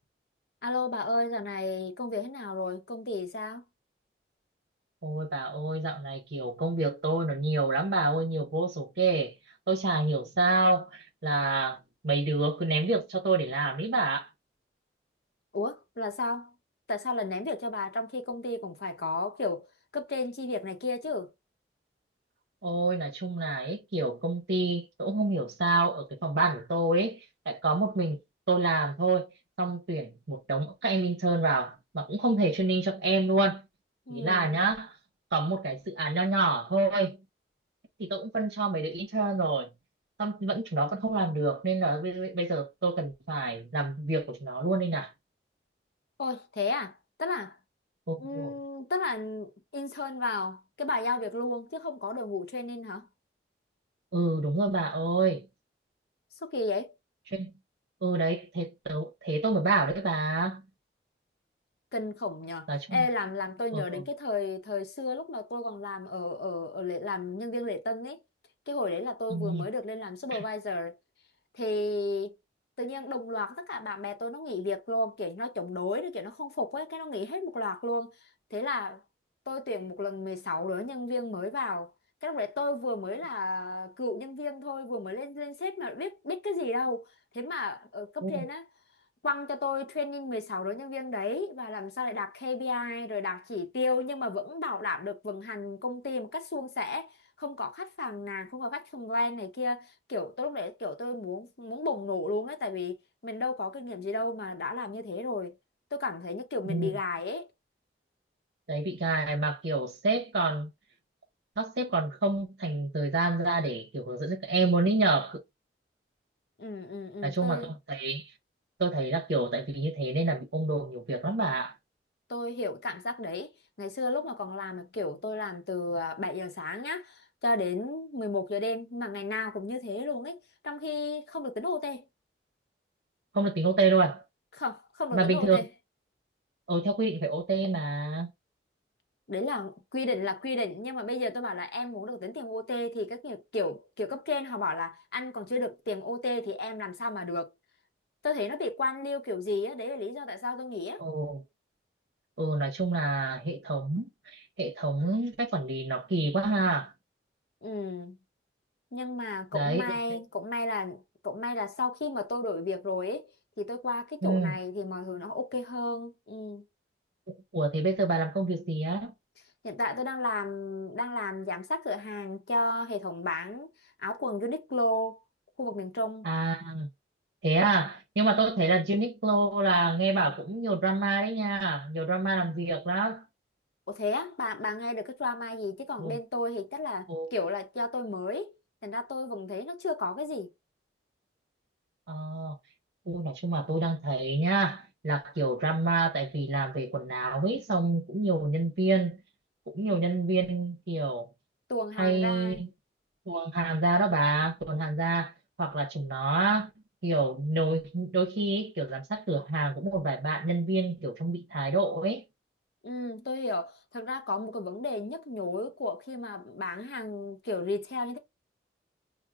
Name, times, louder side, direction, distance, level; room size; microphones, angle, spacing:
voice 1, 0.6-3.6 15.5-16.5 16.9-19.7 19.9-21.3 34.1-34.6 46.2-47.6 48.2-53.1 56.4-56.9 61.9-68.2 68.7-70.9 71.5-72.3 72.8-78.1 78.5-79.0 79.5-81.9 82.2-87.0 87.3-88.6 89.2-97.1 97.4-103.0 103.2-105.5 105.9-107.5 116.6-117.7 122.3-123.5 123.8-130.4 130.6-132.0 134.6-135.7 139.3-147.5 148.2-151.0 157.6-158.2 158.9-163.2 163.6-166.6 169.6-173.7 174.0-175.2 175.6-176.3 183.9-188.5 188.8-190.5 201.7-202.6 212.8-218.2, left 3 dB, 65° left, 0.7 m, -33 dB
voice 2, 5.0-9.3 9.7-11.8 12.0-14.3 22.6-28.2 28.5-29.3 29.6-33.6 34.1-34.9 35.3-37.2 38.0-39.7 40.2-45.1 48.1-48.5 54.1-55.4 57.3-57.5 58.0-60.6 62.7-63.1 63.7-64.0 69.3-69.6 70.3-70.4 88.2-88.5 106.6-106.9 108.7-110.7 111.6-115.4 117.2-118.3 118.8-121.7 133.3-134.2 135.1-135.6 136.7-138.3 151.0-151.4 152.4-156.9 159.5-160.2 164.2-164.6 167.3-169.1 176.2-176.9 177.4-183.2 186.0-186.2 187.1-187.3 192.1-192.6 193.1-199.2 199.7-201.3 202.0-202.7 203.3-205.3 205.6-206.7 207.0-212.2, right 3 dB, 70° right, 0.8 m, -28 dB
5.9 x 2.0 x 2.4 m
head